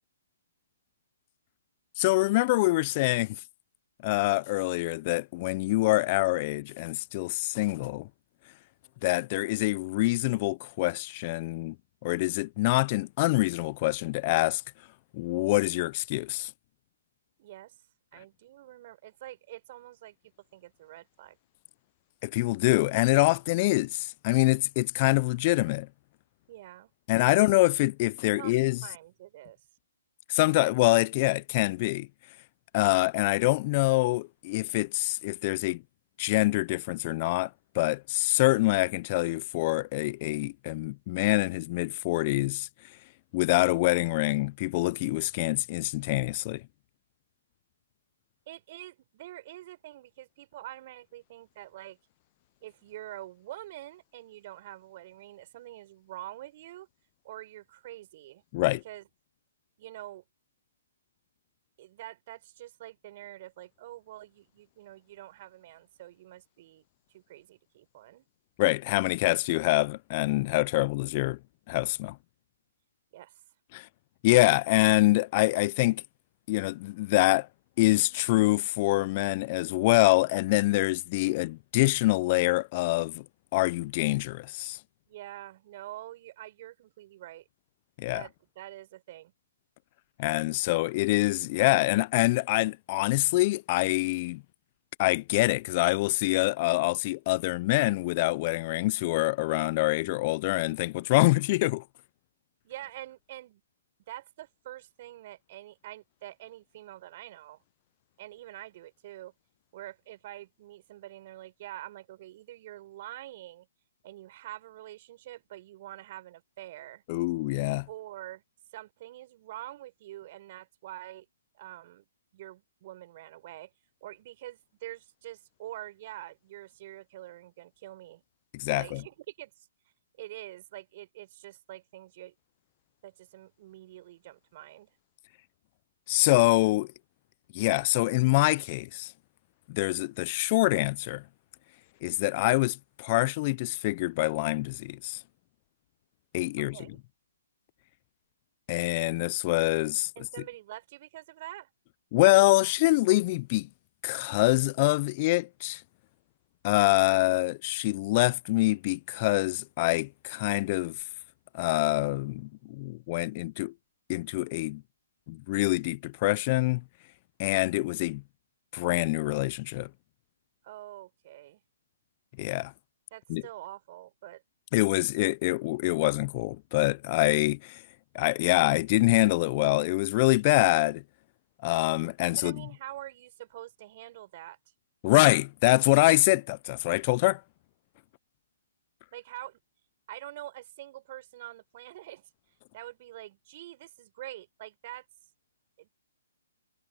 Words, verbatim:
So remember we were saying uh, earlier that when you are our age and still single, that there is a reasonable question, or it is it not an unreasonable question to ask, what is your excuse? Yes, I do remember. It's like it's almost like people think it's a red flag. If people do, and it often is. I mean, it's it's kind of legitimate. Yeah, And I don't know if it if there is sometimes it is. sometimes, well, it yeah, it can be. Uh, and I don't know if it's if there's a gender difference or not, but certainly I can tell you for a, a, a man in his mid forties without a wedding ring, people look at you askance instantaneously. It is there is a thing because people automatically think that like if you're a woman and you don't have a wedding ring that something is wrong with you or you're crazy Right. because you know that that's just like the narrative like oh well you you you know you don't have a man so you must be too crazy to keep one. Right. How many cats do you have and how terrible does your house smell? Yes. Yeah, and I, I think, you know, that is true for men as well. And then there's the additional layer of, are you dangerous? Yeah, no, you I, you're completely right. Yeah. That that is a thing. And so it is, yeah, and and I honestly, I I get it because I will see uh, I'll I'll see other men without wedding rings who are around our age or older and think, what's wrong with you? Yeah, and and that's the first thing that any I that any female that I know, and even I do it too, where if, if I meet somebody and they're like, "Yeah," I'm like, "Okay, either you're lying and you have a relationship but you want to have an affair, Oh, yeah. or something is wrong with you and that's why um your woman ran away." Or because there's just or yeah, you're a serial killer and gonna kill me. Like Exactly. it's it is like it it's just like things you that just immediately jumped to mind. So, yeah, so in my case, there's the short answer is that I was partially disfigured by Lyme disease eight years Okay. ago. And this was, And let's see, somebody left you because of that? well, she didn't leave me because of it. Uh, she left me because I kind of um went into into a really deep depression, and it was a brand new relationship. Okay. Yeah. That's still awful, but It was it it it wasn't cool, but I I yeah, I didn't handle it well. It was really bad. Um and but I so mean, how are you supposed to handle that? right, that's what I said. That's that's what I told her. Like how I don't know a single person on the planet that would be like, "Gee, this is great." Like that's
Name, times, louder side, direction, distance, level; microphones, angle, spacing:
voice 1, 2.0-3.4 4.0-8.1 9.0-11.7 12.0-14.6 15.1-16.5 22.2-25.9 27.1-28.8 30.3-32.1 32.7-35.8 36.2-37.5 37.7-42.7 43.3-46.6 58.5-58.8 68.6-71.4 71.7-72.2 73.7-73.9 74.2-76.0 76.5-77.5 77.8-83.2 83.5-84.8 88.0-88.2 90.2-94.4 95.0-101.8 117.1-117.9 128.5-129.0 136.1-136.9 137.5-139.1 139.7-141.2 142.0-145.2 146.3-146.8 148.7-150.1 152.1-153.7 154.0-155.8 156.6-161.0 161.5-163.7 164.1-164.8 165.3-166.8 167.4-168.2 168.7-169.9 172.4-172.7 173.3-173.4 174.7-177.8 178.1-181.0 181.6-182.7 185.0-187.4, left 20 dB, 35° left, 0.4 m, -25 dB
voice 2, 17.4-17.8 18.1-20.2 20.5-21.4 26.5-26.9 27.4-27.6 28.4-29.6 48.5-52.0 52.6-56.9 57.2-58.4 58.7-59.0 59.8-60.2 61.8-66.8 67.1-68.3 73.1-73.4 85.1-87.5 88.1-89.3 102.6-103.6 104.1-107.6 108.2-109.3 109.7-113.7 114.0-117.0 117.9-118.4 118.7-121.3 121.5-122.1 122.3-123.7 124.0-128.2 128.8-129.7 130.2-132.3 133.0-134.9 146.6-147.0 150.2-151.7 170.6-171.6 173.1-174.4 182.4-184.6 189.1-189.6 190.1-192.3 192.7-195.1 195.8-195.9, right 14 dB, 45° right, 6.2 m, -45 dB
hypercardioid pair, 140°, 0 cm